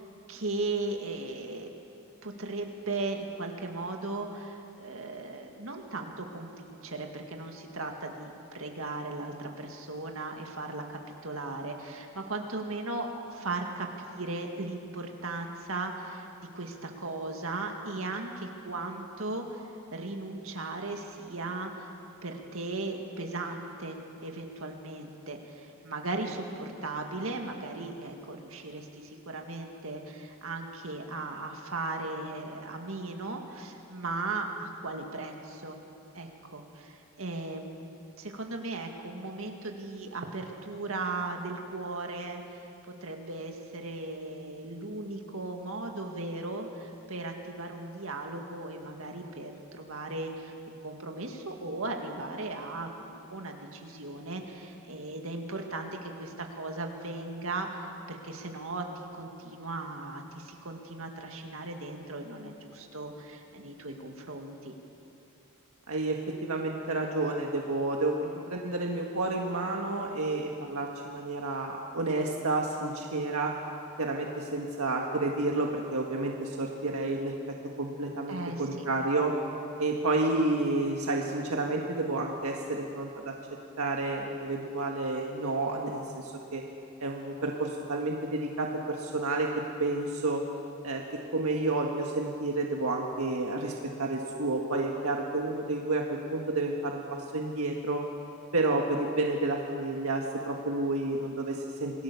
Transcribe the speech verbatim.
che eh, potrebbe in qualche modo eh, non tanto convincere, perché non si tratta di pregare l'altra persona e farla capitolare, ma quantomeno far capire l'importanza di questa cosa e anche quanto rinunciare sia per te pesante eventualmente, magari sopportabile, magari ecco, riusciresti sicuramente anche a, a fare a meno, ma a quale prezzo? Ecco, e, secondo me ecco, un momento di apertura del cuore potrebbe essere l'unico modo vero per attivare un dialogo e magari per trovare un compromesso o arrivare a una decisione, ed è importante che questa cosa avvenga, perché sennò ti continua, ti si continua a trascinare dentro e non è giusto nei tuoi confronti. Hai effettivamente ragione, devo, devo proprio prendere il mio cuore in mano e parlarci in maniera onesta, sincera, chiaramente senza aggredirlo, perché ovviamente sortirei l'effetto completamente Eh sì, contrario. E poi, sai, sinceramente devo anche essere pronta ad accettare un eventuale no, nel senso che è un percorso talmente delicato e personale che penso eh, che come io ho il mio sentire devo anche rispettare il suo. Poi è chiaro che uno dei due a quel punto deve fare un passo indietro, però per il bene della famiglia, se proprio lui non dovesse sentire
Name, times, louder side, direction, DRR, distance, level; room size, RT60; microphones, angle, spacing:
voice 1, 0.3-1.7 2.2-16.3 16.5-19.6 19.9-21.9 22.2-35.8 36.1-37.8 38.2-64.7 78.3-78.9, right 2 dB, 65° right, 2 dB, 2.2 m, -37 dB
voice 2, 65.9-73.5 74.0-77.3 77.8-79.3 79.8-83.3 83.8-86.6 87.0-89.5 89.8-90.4 90.8-97.0 97.3-98.0 98.5-102.0, right 2 dB, 85° right, 0 dB, 1.7 m, -30 dB
26.5 x 18.0 x 7.0 m, 2.8 s
head